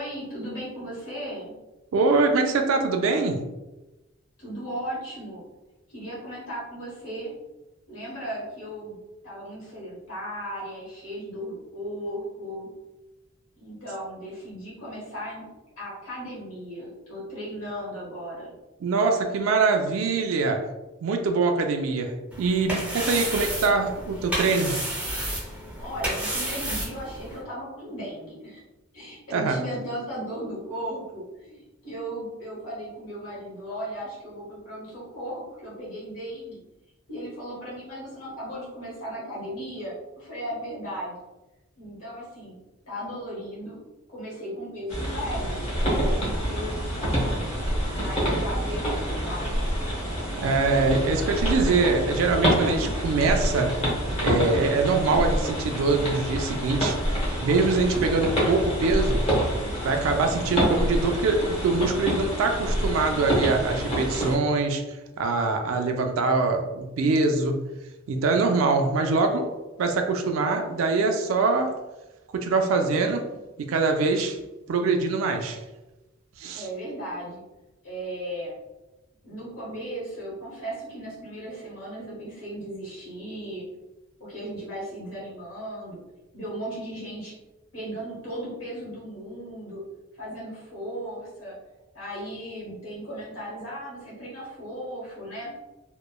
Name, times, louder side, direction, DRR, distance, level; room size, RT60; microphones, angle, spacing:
voice 1, 0.0-1.5 4.4-5.4 5.9-7.4 7.9-9.0 9.2-12.7 13.5-15.5 15.8-18.5 25.8-28.6 28.9-36.6 37.1-41.2 41.8-42.6 42.9-43.8 44.1-47.5 48.0-49.6 76.5-77.4 77.8-78.6 79.2-83.7 84.2-86.0 86.3-87.4 87.7-89.8 90.1-91.5 91.9-95.5, equal, 85° left, -7 dB, 1.4 m, -36 dB
voice 2, 1.9-3.5 18.8-20.7 21.0-24.8 29.3-29.6 50.4-53.8 54.2-57.0 57.4-59.3 59.8-67.7 68.1-69.5 69.8-71.7 72.3-73.3 73.6-74.4 74.7-75.6 76.4-76.7, right 3 dB, 75° right, 5 dB, 0.3 m, -24 dB
sound 1, 22.3-27.4, right 1 dB, 5° right, 0.5 m, -31 dB
sound 2, 44.9-64.4, equal, 35° left, 0.8 m, -27 dB
3.0 x 2.1 x 2.3 m, 1.0 s
head